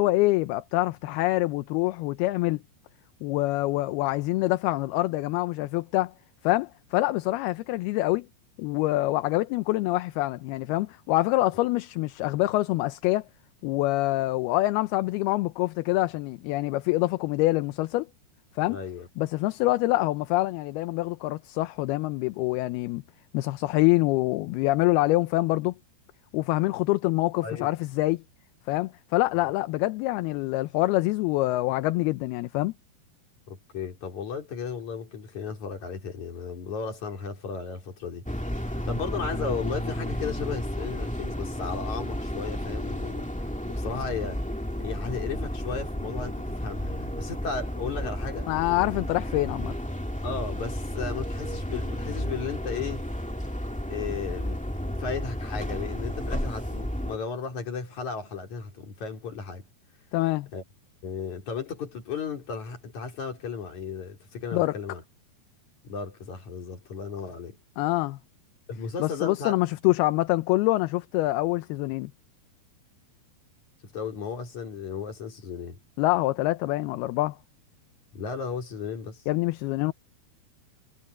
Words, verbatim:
هو ايه يبقى بتعرف تحارب وتروح وتعمل و... و... وعايزين ندافع عن الارض يا جماعه ومش عارف ايه وبتاع، فاهم؟ فلا بصراحه هي فكره جديده قوي و... وعجبتني من كل النواحي فعلا يعني، فاهم؟ وعلى فكره الاطفال مش مش اغبياء خالص، هم اذكياء و... واه نعم ساعات بتيجي معاهم بالكفته كده عشان يعني يبقى في اضافه كوميديه للمسلسل، فاهم؟ ايوه. بس في نفس الوقت لا هم فعلا يعني دايما بياخدوا القرارات الصح، ودايما بيبقوا يعني مصحصحين وبيعملوا اللي عليهم، فاهم برضو؟ وفاهمين خطورة الموقف مش ايوه. عارف ازاي، فاهم؟ فلا لا لا بجد يعني ال- الحوار لذيذ و... وعجبني جدا يعني، فاهم؟ اوكي طب والله انت كده والله ممكن تخليني اتفرج عليه تاني، انا بدور اصلا على حاجه اتفرج عليها الفتره دي. طب برضه انا عايز والله في حاجه كده شبه سترينجر ثينجز بس على اعمق شويه، فاهم؟ بصراحه هي هي هتقرفك شويه في الموضوع انت تفهمها، بس انت اقول لك على حاجه. انا عارف انت رايح فين عامة. اه بس ما تحسش بال... ما تحسش باللي انت ايه, إيه فايتك حاجه، لان انت في الاخر هت مره واحده كده في حلقه او حلقتين هتقوم فاهم كل حاجه. تمام. آه، آه، طب انت كنت بتقول ان انت انت حاسس ان انا بتكلم عن ايه؟ تفتكر انا بتكلم دارك. عن دارك؟ صح بالظبط، الله ينور عليك. اه. المسلسل بس ده بص انا بتاع، ما شفتوش عامة كله، انا شفت اول سيزونين. شفت اول ما هو اصلا هو اصلا سيزونين. لا هو ثلاثة باين ولا اربعة. لا لا هو سيزونين يا بس. ابني مش سيزونين.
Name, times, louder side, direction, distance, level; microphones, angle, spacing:
voice 1, 0.0-2.6 3.2-6.1 6.4-8.3 8.6-13.2 13.6-18.1 18.6-18.8 19.2-23.0 23.3-25.7 26.3-28.2 28.7-32.7 48.5-49.7 60.1-60.5 64.5-64.8 67.8-68.2 69.0-72.1 76.0-77.4 79.3-79.9, left 18 dB, 80° left, 2.6 m, -25 dB
voice 2, 18.7-19.1 27.4-27.7 33.5-43.3 43.7-44.4 44.8-48.5 50.2-53.1 53.9-54.6 55.0-59.7 60.5-60.6 61.0-65.0 65.8-67.6 68.7-69.5 73.9-75.8 78.1-79.2, left 5 dB, 45° left, 4.9 m, -35 dB
sound 1, 38.2-57.2, equal, 5° left, 0.6 m, -32 dB
omnidirectional pair, 4.7 m